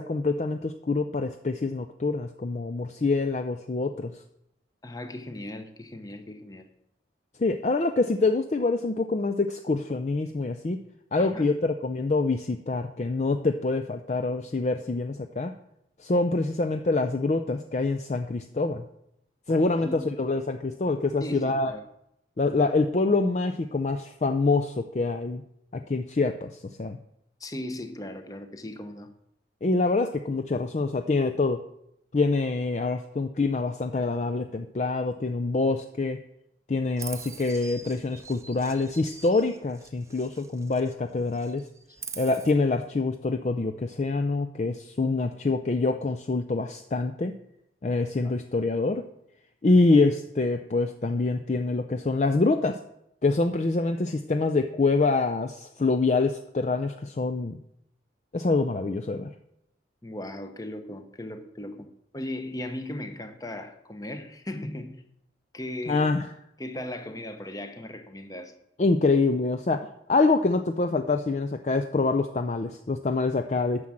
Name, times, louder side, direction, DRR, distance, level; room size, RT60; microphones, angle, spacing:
voice 1, 0.0-4.2 7.4-10.8 11.1-15.5 16.0-18.8 19.5-21.7 22.4-25.4 25.7-27.0 29.6-31.6 32.1-36.2 36.7-41.6 42.2-47.3 47.8-49.0 49.6-52.8 53.2-57.6 58.3-59.3 65.9-66.2 68.8-73.9, left 3 dB, 40° left, 7 dB, 0.4 m, -25 dB
voice 2, 4.8-6.7 11.2-11.5 19.8-20.2 21.2-21.8 27.4-29.2 48.2-48.4 60.0-65.0 65.5-66.0 66.6-68.6, left 1 dB, 20° left, 8 dB, 0.9 m, -37 dB
Chirp tweet, 37.0-41.0 41.3-42.5, right 6 dB, 15° right, 0.6 m, -44 dB
9.7 x 6.3 x 7.4 m, 0.78 s
head